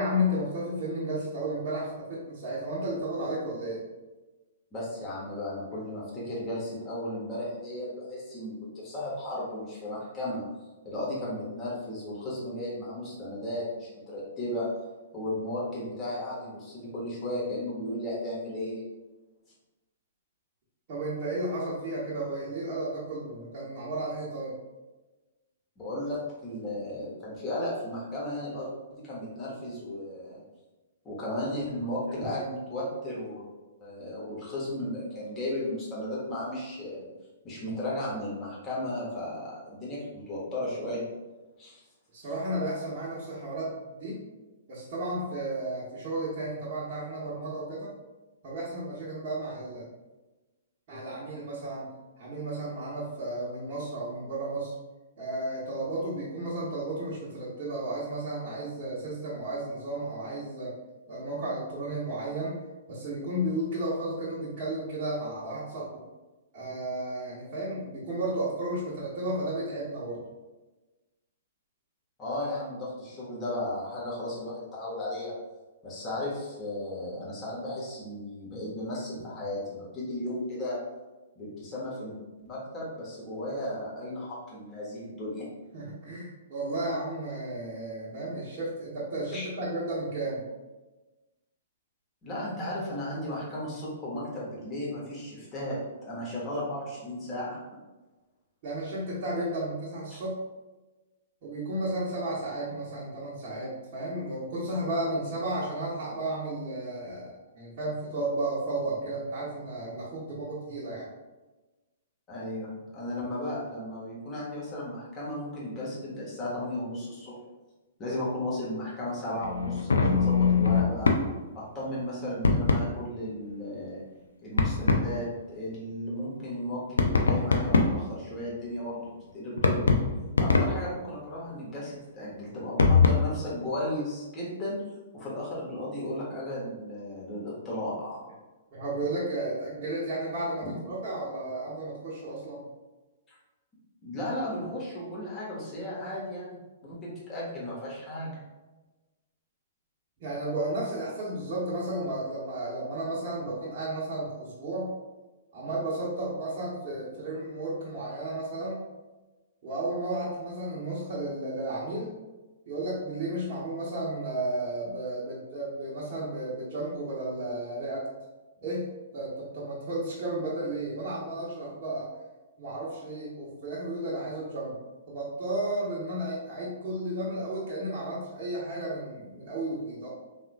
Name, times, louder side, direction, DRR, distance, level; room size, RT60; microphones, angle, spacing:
voice 1, 0.0-3.8 20.9-24.6 42.1-44.2 44.7-47.9 48.4-49.8 50.9-51.9 52.2-54.7 55.2-60.7 61.1-62.5 62.9-66.0 66.5-70.2 85.7-90.4 98.6-100.4 101.4-111.1 138.7-142.6 150.2-154.9 155.5-158.8 159.6-162.2 162.7-168.0 168.6-168.8 169.1-172.1 172.6-174.7 175.1-180.1, right 1 dB, 45° right, -8 dB, 0.9 m, -33 dB
voice 2, 4.7-10.4 10.8-14.7 15.1-18.8 25.8-30.4 31.0-33.5 33.8-37.1 37.4-41.0 41.6-41.8 72.2-75.4 75.8-80.8 81.4-85.4 89.3-89.5 92.2-97.6 112.3-117.3 118.0-121.1 121.5-124.0 124.4-130.0 130.4-134.8 135.1-138.2 140.6-140.7 144.0-146.6 146.8-148.3, left 1 dB, 25° left, -6 dB, 1.3 m, -35 dB
sound 1, 119.4-121.3 122.4-122.9 124.6-125.1 127.0-128.1 129.6-130.9 132.8-133.1, left 4 dB, 85° left, 0.4 m, -22 dB
3.4 x 3.0 x 2.2 m, 1.2 s
hypercardioid pair, 125°, 0 cm